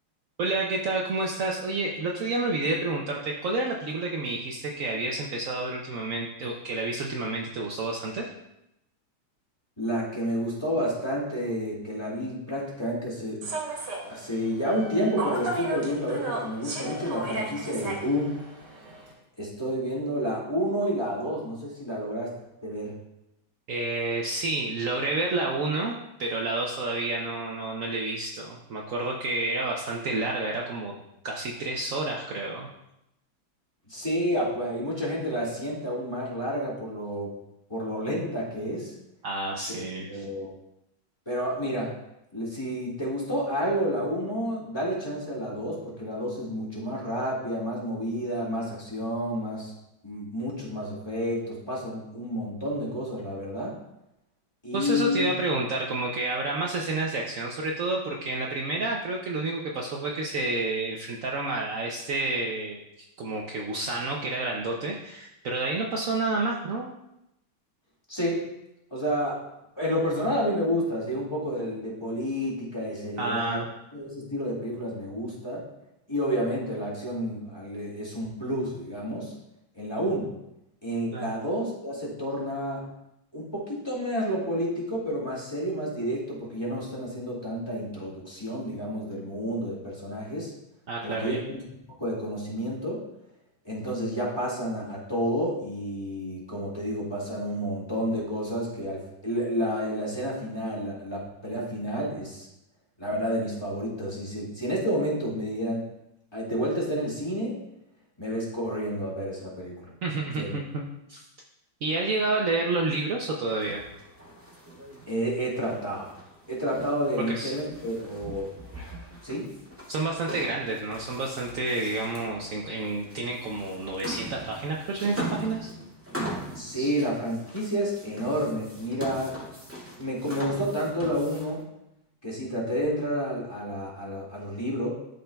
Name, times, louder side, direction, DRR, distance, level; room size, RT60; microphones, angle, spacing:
voice 1, 0.4-8.3 23.7-25.9 26.2-30.9 31.2-32.7 39.2-40.2 54.7-62.8 63.2-66.9 73.2-73.7 81.1-81.3 90.9-91.4 110.0-110.8 111.1-111.2 111.8-113.8 117.3-117.5 119.9-125.7 126.7-126.9, right 2 dB, 80° right, -1 dB, 0.7 m, -29 dB
voice 2, 9.8-13.4 14.0-18.4 19.4-22.3 22.6-22.9 33.9-37.3 37.7-38.9 40.1-40.5 41.3-41.9 42.3-49.7 50.0-53.7 54.6-55.3 68.1-68.5 68.9-69.4 69.8-73.6 73.9-75.6 76.1-79.3 79.7-80.3 80.8-82.8 83.3-90.5 91.0-91.4 92.0-93.0 93.6-102.5 103.0-105.8 106.3-107.6 108.2-109.9 110.3-110.5 115.1-116.1 116.5-118.5 119.2-119.5 126.5-129.4 130.0-131.6 132.2-134.9, equal, 15° left, -6 dB, 1.7 m, -30 dB
Human voice / Subway metro underground, 13.4-19.1, right 2 dB, 60° right, 1.8 m, -35 dB
sound 1, 113.5-131.6, right 1 dB, 5° right, 1.6 m, -41 dB
11.5 x 5.2 x 2.3 m, 0.86 s
omnidirectional pair, 2.3 m